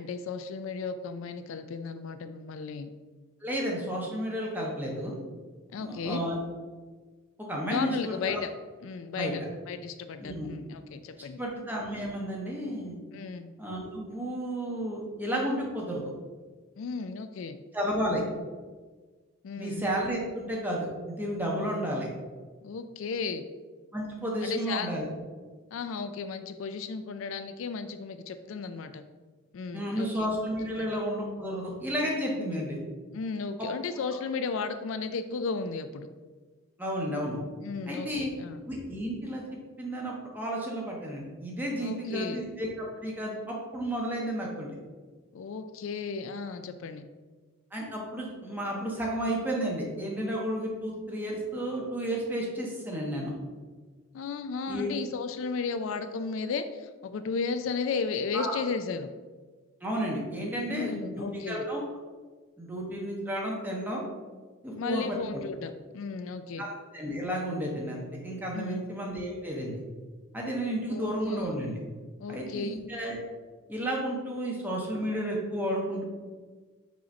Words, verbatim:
అంటే social media ఒక అమ్మాయిని కలిపిందనమాట మిమ్మల్ని. లేదండి. సోషల్ మీడియాలో కలపలేదు. ఓకే. ఆహ్, ఒక అమ్మాయిని నార్మల్‌గా బయట. ఇష్టపడ్డాను హ్మ్. బయట. బయట. బయట ఇష్టపడ్డారు. హ్మ్. హ్మ్. ఓకే. చెప్పండి. ఇష్టపడితే ఆ అమ్మాయి ఏమందండి హ్మ్. ఆహ్, "నువ్వు ఇలాగుంటే కుదరదు." హ్మ్. ఓకే. చదవాలి. నీ హ్మ్. సాలరీ ఇంతుంటే కాదు. దీనికి డబలుండాలి. ఓకే. మంచి అంటే పొజిషన్‌లో సాల్ ఉండాలి. ఆహా! ఓకే. మంచి పొజిషన్‌కుండడానికి మంచిగా మీకు చెప్తుందనమాట. హ్మ్. హ్మ్. "నువ్వు ఓకే. సోషల్ మీడియాలో చెప్పండి. ఇలా ఉండడం కుదరదు." ఇలాగని చెప్పిందండి. హ్మ్. ఓకే. అంటే అప్పుడు సోషల్ మీడియా వాడకం అనేది ఎక్కువగా ఉంది అప్పుడు. అవునండి. అవును. హ్మ్. అయితే ఓకే. ఆ! వి ఏంటిలా చెప్పిందని అప్పుడు ఆలోచనలో పడ్డానండి. ఇదే జీవితం ఓకే. కాదు, ఇదే కంపెనీ కాదు. అప్పుడు మొదలైందండి నాకోటి. ఓకే. ఆ! చెప్పండి. అండ్ అప్పుడు మా అప్పుడు సగం అయిపోయిందండి. ఏంటంటే అప్పటికి two three years, two years waste చేసేసానండి నేను. ఆహా! ఈ అంటే ఈ సోషల్ మీడియా వాడకం మీదే ఒక రెండు ఇయర్స్ అనేది వే ఆ! వేస్ట్ చేసేసారు. అవునండి. ఏంటంటే హ్మ్. ఓకే. డ్యూటీకెళ్ళడం, డ్యూటీ నుంచి రావడం, తినడం, ఫోను మళ్ళీ ఫోను పట్టుకోవడం. చూడడం. హ్మ్. ఓకే. అంతే అండి. ఇలాగ ఉండేదండి అంతే. ఇంక అంతకు హ్మ్. మించి మనదేమి లేదండి. అయితే నేను ఇంటికి దూరంగా ఓకే. ఉండేవాడినండి. అయితే ఓకే. ఇంకా ఇలాగుంటూ ఈ సోషల్ మీడియాని ఎక్కువ వాడుకుంటూ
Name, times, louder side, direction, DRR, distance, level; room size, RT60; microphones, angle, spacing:
voice 1, 0.0-3.0 5.7-6.2 7.7-8.5 8.8-11.4 13.1-13.5 16.8-17.6 19.4-19.8 22.6-23.4 24.5-25.0 25.7-29.1 29.5-30.3 30.8-30.9 32.4-32.6 33.1-36.1 37.6-38.6 41.8-42.4 45.3-47.1 54.1-59.1 60.6-61.7 64.8-66.6 68.5-68.8 70.9-71.5 72.2-72.8, left 5 dB, 65° left, 10 dB, 0.3 m, -34 dB
voice 2, 3.4-5.2 5.8-6.4 7.5-8.4 9.2-9.3 10.2-10.5 11.4-13.0 13.6-16.1 17.7-18.2 19.6-22.1 23.9-25.1 29.7-32.8 33.6-33.7 36.8-37.4 37.9-38.3 38.7-39.4 39.8-44.7 47.7-53.3 54.7-54.9 58.3-58.6 59.8-61.8 62.6-64.0 64.6-65.4 66.6-69.8 70.3-71.8 72.3-73.2 73.7-76.0, equal, 10° right, -2 dB, 1.0 m, -32 dB
6.2 x 3.0 x 5.1 m, 1.4 s
head